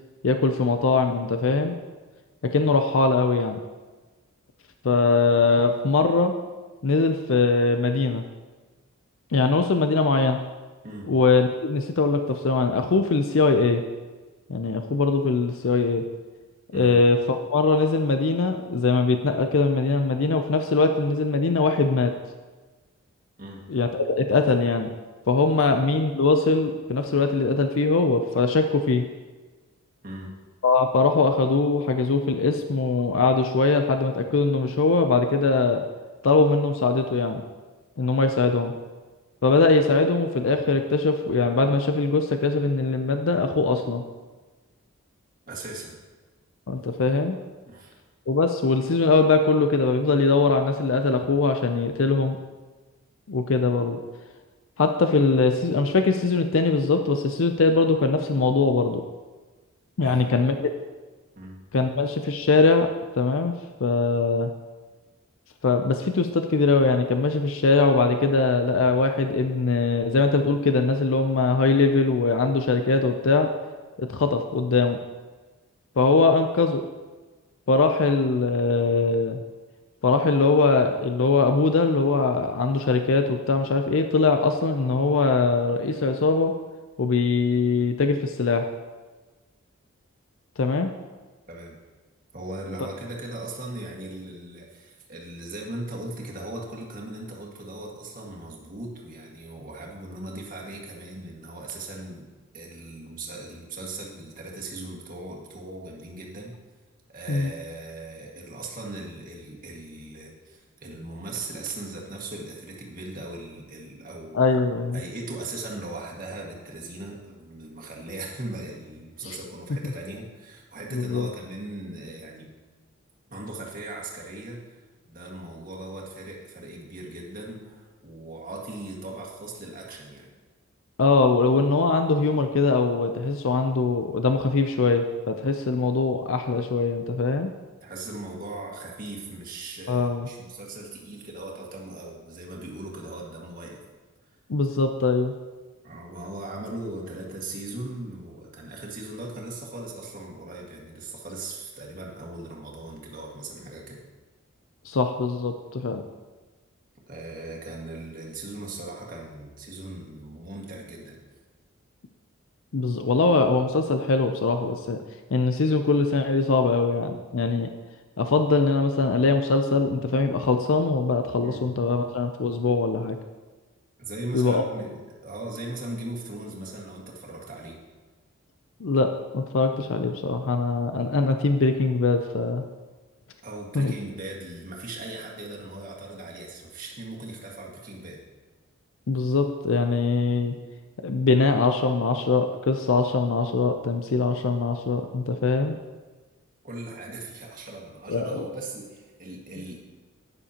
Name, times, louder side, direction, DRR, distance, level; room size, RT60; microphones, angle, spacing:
voice 1, 0.2-1.7 2.4-3.6 4.8-6.3 6.8-8.2 9.3-10.4 11.1-13.8 14.5-16.0 16.7-22.1 23.7-24.9 25.3-29.0 30.6-35.8 36.2-37.4 38.0-38.7 39.4-44.0 46.7-47.4 48.3-52.4 53.3-54.0 54.8-59.0 60.0-60.7 61.7-62.9 63.2-63.5 63.8-64.5 65.6-73.5 74.0-75.0 76.0-76.8 77.7-79.4 80.0-86.5 87.0-88.7 90.6-90.9 107.3-107.5 114.3-115.0 119.2-119.4 120.9-121.3 131.0-137.5 139.9-140.3 144.5-145.3 154.8-156.0 162.7-165.0 165.3-167.7 168.2-173.2 174.3-174.6 178.8-182.6 183.8-183.9 189.1-190.5 191.0-195.8 198.1-198.4, left 4 dB, 70° left, 7 dB, 0.5 m, -22 dB
voice 2, 45.5-45.9 47.7-48.0 60.0-60.4 61.4-61.9 91.5-91.8 92.3-102.3 102.5-106.6 107.1-114.4 114.9-122.5 123.3-124.8 125.0-130.3 137.8-143.8 145.8-154.0 157.1-161.2 171.4-171.6 174.0-177.8 183.4-188.2 196.6-199.8, right 2 dB, 40° right, -3 dB, 1.8 m, -38 dB
12.0 x 9.7 x 2.9 m, 1.3 s
head